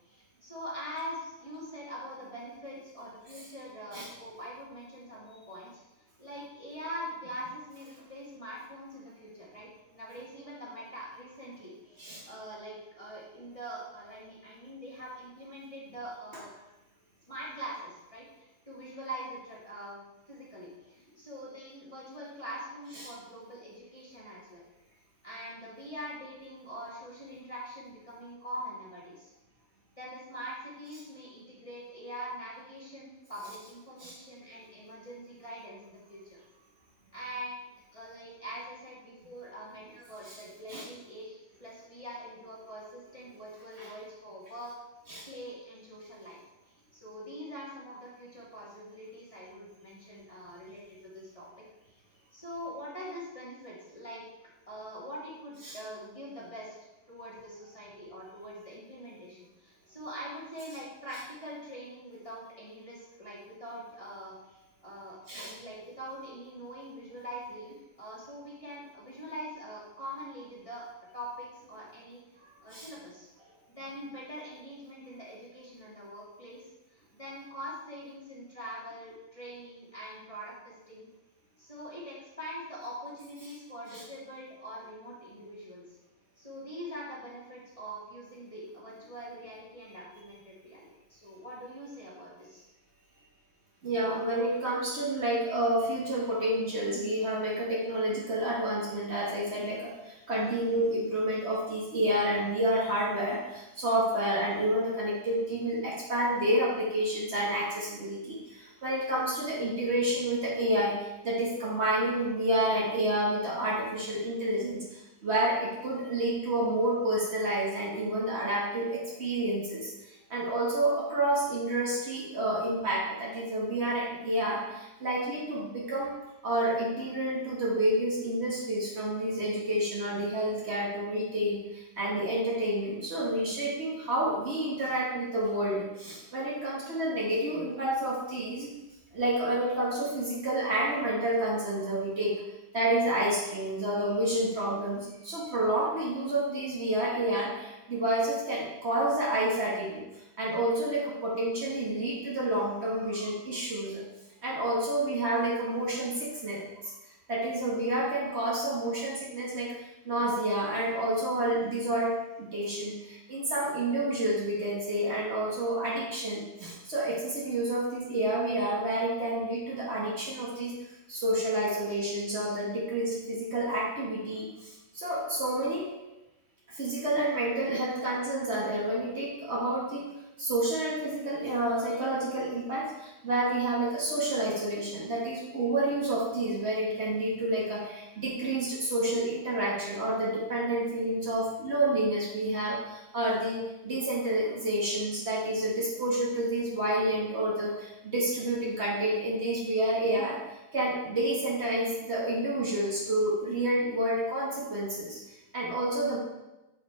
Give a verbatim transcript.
So, as you said about the benefits or the future uh, scope, I would mention some more points. Like A R glasses may replace smartphones in the future, right? Nowadays, even the Meta recently, uh, like uh, in the, uh, I mean, I mean, they have implemented the uh, smart glasses, right, to visualize it uh, physically. So then, virtual classrooms for global education as well, and the V R dating or social interaction becoming common nowadays. Then the smart cities may integrate A R navigation, public information, and emergency guidance in the future. And uh, like as I said before, uh, metaverse, that blending A plus V R into a persistent virtual worlds for work, play, and social life. So these are some of the future possibilities I would mention uh, related to this topic. So what are these benefits? Like uh, what it could uh, give the best towards the society or towards the implementation? So I would say like practical training without any risk, like without uh, uh, I mean like without any knowing visualizing. Uh, so we can visualize uh, commonly with the topics or any uh, syllabus. Then better engagement in the education and the workplace. Then cost savings in travel, training, and product testing. So it expands the opportunities for disabled or remote individuals. So these are the benefits of using the virtual reality and augmented reality. So what do you say about this? Yeah, when it comes to like uh, future potentials, we have like a technological advancement, as I said, like a continued improvement of these A R and V R hardware, software, and even the connectivity will expand their applications and accessibility. When it comes to the integration with the A I, that is combining V R and A R with the artificial intelligence, where it could lead to a more personalized and even the adaptive experiences, and also across industry uh, impact, that is uh, V R and A R likely to become or integral to the various industries, from these education or the healthcare to retail and the entertainment, so reshaping how we interact with the world. When it comes to the negative impacts of these, like when it comes to physical and mental concerns that we take, that is eye strains or the vision problems, so prolonged use of these V R A R devices can cause the eye fatigue and also like potentially lead to the long term vision issues. And also we have like a motion sickness, that is a V R can cause some motion sickness like nausea and also a disorientation in some individuals, we can say, and also addiction. So excessive use of this A R V R, where it can lead to the addiction of these social isolations or the decreased physical activity. So so many physical and mental health concerns are there. When we take about the social and physical uh, psychological impacts, where we have like a social isolation, that is overuse of these, where it can lead to like a decreased social interaction or the dependent feelings of loneliness we have, or the decentralizations, that is the disposure to these violent or the distributed content in these V R A R can desensitize the individuals to real world consequences. And also the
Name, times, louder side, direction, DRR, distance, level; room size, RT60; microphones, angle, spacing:
voice 1, 0.0-5.7 6.2-16.5 17.3-24.6 25.2-29.3 30.0-36.4 37.1-44.7 45.3-46.4 46.7-51.5 51.9-52.0 52.3-54.2 54.7-56.8 57.1-70.9 71.1-72.2 72.6-73.3 73.7-76.7 77.1-81.1 81.6-85.8 86.4-92.6, equal, 10° left, -7 dB, 1.8 m, -43 dB
voice 2, 72.4-72.9 83.9-84.0 93.8-126.1 126.4-138.7 139.1-142.4 142.7-154.0 154.4-156.9 157.3-170.7 171.1-175.9 176.7-180.0 180.4-206.2, right 1 dB, 65° right, -4 dB, 0.6 m, -29 dB
9.1 x 5.6 x 4.5 m, 0.99 s
omnidirectional pair, 3.7 m